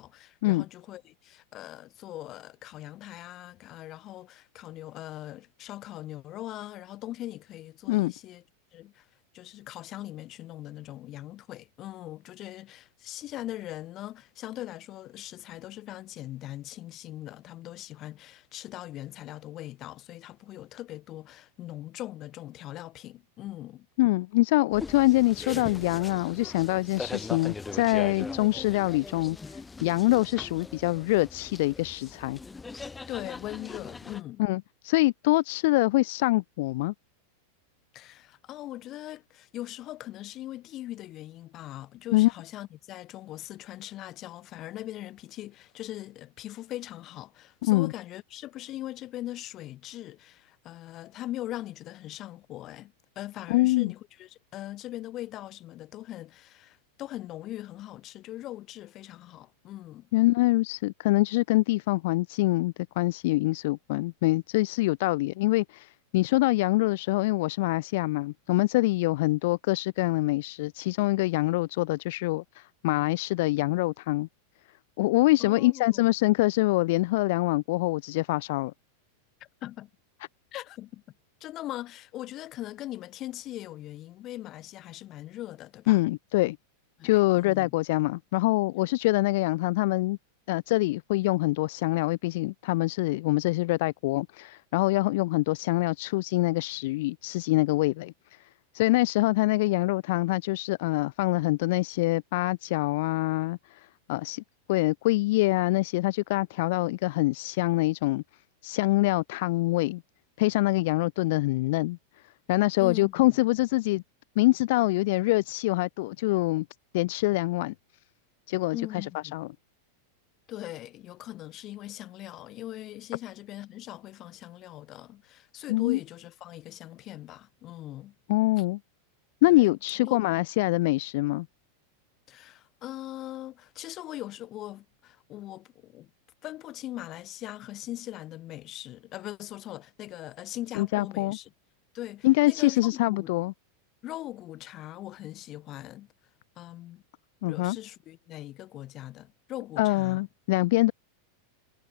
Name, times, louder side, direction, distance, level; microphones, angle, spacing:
voice 1, 0.0-8.4 8.7-9.1 9.3-23.9 33.1-34.4 37.9-60.1 75.4-76.1 79.6-79.9 80.5-81.0 81.4-86.0 87.0-87.7 112.8-113.4 118.7-119.4 120.5-128.1 129.5-129.7 130.0-130.4 132.3-136.1 136.4-141.5 141.9-143.3 144.0-146.1 146.6-147.0 147.5-150.3, left 14 dB, 35° left, 4.8 m, -41 dB
voice 2, 24.0-32.4 34.4-36.9 42.1-42.3 47.6-47.9 53.5-53.9 60.1-74.3 75.0-78.7 85.9-86.6 87.0-90.2 90.5-98.4 98.7-104.4 104.7-108.2 108.6-110.0 110.4-112.0 112.5-114.0 114.3-116.6 116.9-117.7 118.5-119.1 119.3-119.5 125.7-126.0 128.3-128.8 129.4-131.5 140.8-141.4 142.2-143.5 147.4-147.8 149.8-150.9, left 20 dB, 50° left, 1.4 m, -25 dB
sound 1, 24.7-34.2, left 4 dB, 10° left, 1.8 m, -40 dB
figure-of-eight pair, 90°, 0 cm